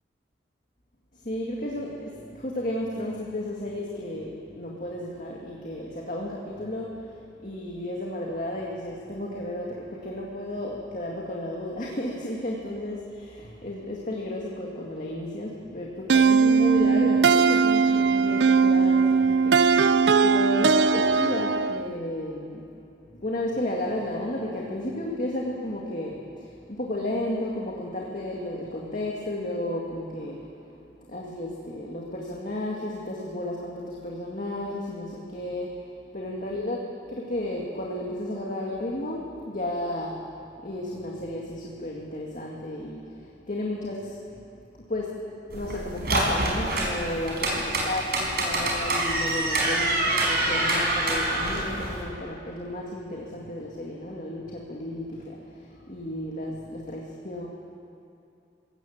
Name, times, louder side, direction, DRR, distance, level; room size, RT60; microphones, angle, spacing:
voice 1, 1.2-7.1 7.4-22.6 23.1-30.4 31.1-35.8 36.1-40.2 40.6-44.4 44.9-45.1 45.5-57.5, left 1 dB, 45° left, -2 dB, 2.1 m, -33 dB
sound 1, 16.1-21.9, right 5 dB, 85° right, 0.5 m, -20 dB
sound 2, 45.5-52.0, right 2 dB, 60° right, 5.0 m, -26 dB
24.0 x 17.5 x 7.3 m, 2.6 s
head